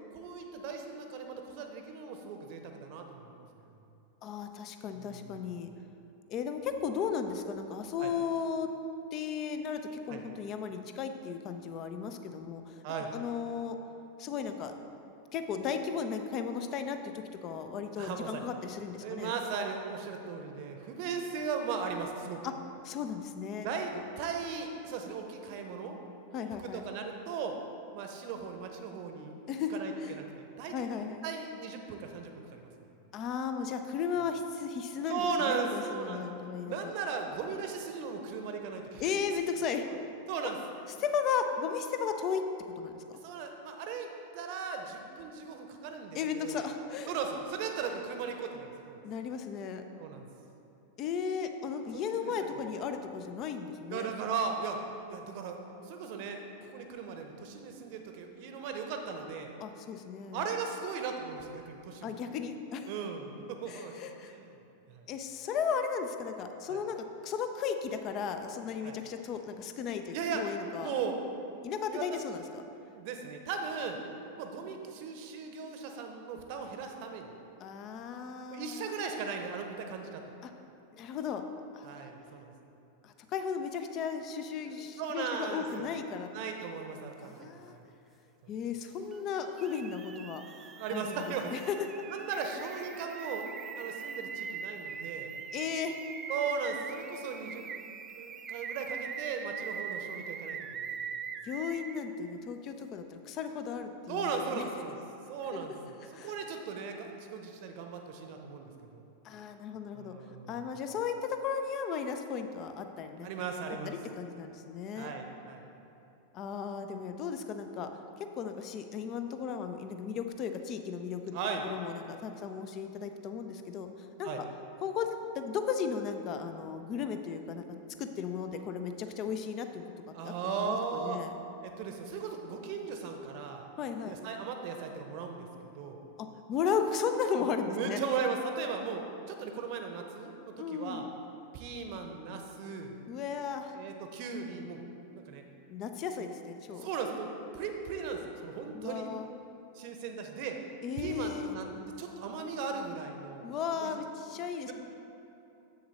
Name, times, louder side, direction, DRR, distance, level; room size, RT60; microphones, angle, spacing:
voice 1, 0.1-3.7 4.9-5.4 8.0-8.1 10.1-10.2 12.8-13.1 18.0-18.5 19.0-22.4 23.6-26.0 26.6-27.6 27.9-29.3 29.7-30.8 31.2-32.7 35.1-36.2 36.7-39.1 39.8-40.0 40.3-40.6 43.2-44.1 44.3-46.6 47.1-49.0 50.0-50.3 51.9-52.6 53.9-54.8 55.1-55.6 55.8-59.5 60.3-62.2 62.9-64.5 64.9-65.0 66.7-66.8 68.8-69.0 70.1-70.4 70.8-71.2 71.5-72.2 72.9-74.0 74.4-77.3 78.5-80.2 81.8-82.5 84.6-85.9 86.3-87.8 88.4-88.5 90.8-91.5 92.1-93.4 93.8-95.3 96.3-97.7 98.1-101.1 104.1-105.0 105.3-109.0 109.9-110.7 113.2-114.0 114.9-115.6 121.3-121.6 124.2-124.4 130.1-131.2 131.6-133.6 134.0-135.5 135.7-136.0 137.4-140.3 140.7-141.1 141.5-142.9 143.7-144.8 145.1-145.4 146.2-146.3 146.8-147.3 147.5-149.1 149.7-150.6 151.0-153.5 153.7-153.9 154.7-154.8, right 5 dB, 45° right, 4 dB, 0.8 m, -37 dB
voice 2, 4.2-5.7 6.3-8.7 9.1-9.8 10.1-12.8 13.1-13.8 14.2-14.7 15.3-19.3 22.4-22.5 22.8-23.7 23.9-24.0 26.3-26.8 29.5-29.7 30.0-30.1 30.7-31.3 33.1-36.9 39.0-39.9 41.0-42.4 42.8-43.2 46.1-47.2 49.0-49.8 51.0-54.1 59.6-60.4 62.0-62.9 63.7-64.3 65.1-67.0 67.2-70.9 71.6-72.6 77.6-78.8 80.4-80.5 80.9-81.4 81.7-81.9 83.0-86.3 87.2-87.8 88.5-91.8 95.5-96.0 101.4-104.2 104.5-104.6 106.0-106.3 109.2-110.2 110.5-113.3 113.9-115.1 116.3-117.9 118.4-121.2 121.6-123.9 124.2-124.4 124.8-127.7 128.0-131.3 133.8-134.2 136.2-138.0 140.6-141.0 143.0-143.8 145.7-146.9 148.7-149.3 150.8-151.6 153.4-154.7, left 6 dB, 35° left, 7 dB, 0.6 m, -35 dB
sound 1, 85.7-85.8 89.1-102.0, right 6 dB, 20° right, 0.3 m, -41 dB
7.8 x 6.6 x 4.2 m, 2.9 s
figure-of-eight pair, 90°, 0 cm